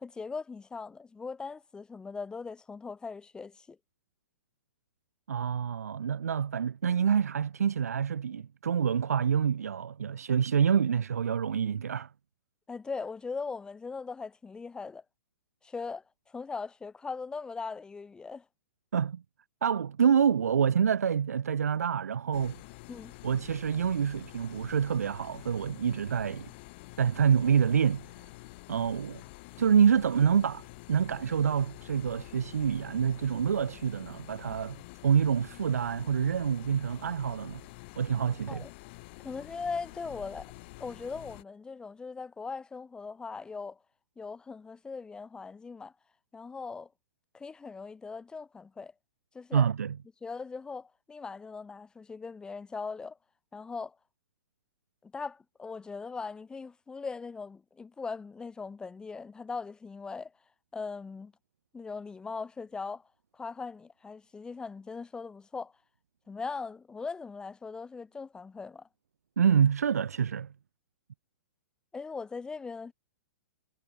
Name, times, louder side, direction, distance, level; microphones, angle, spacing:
voice 1, 0.0-3.8 12.7-15.0 15.6-18.4 22.9-23.1 38.5-38.7 39.2-40.5 40.8-43.8 44.2-45.9 46.3-46.9 47.3-48.9 49.3-49.7 50.2-53.2 53.5-54.0 55.0-60.3 60.7-61.3 61.7-63.0 63.3-65.7 66.3-68.9 71.9-72.9, left 4 dB, 10° left, 0.6 m, -40 dB
voice 2, 5.3-12.1 18.9-19.2 19.6-22.6 23.2-26.5 27.0-28.0 28.7-29.2 29.6-30.6 30.9-37.6 38.0-38.6 49.5-49.9 69.4-70.5, right 7 dB, 75° right, 0.4 m, -27 dB
sound 1, 22.3-41.4, left 24 dB, 40° left, 2.4 m, -48 dB
figure-of-eight pair, 115°, 8 cm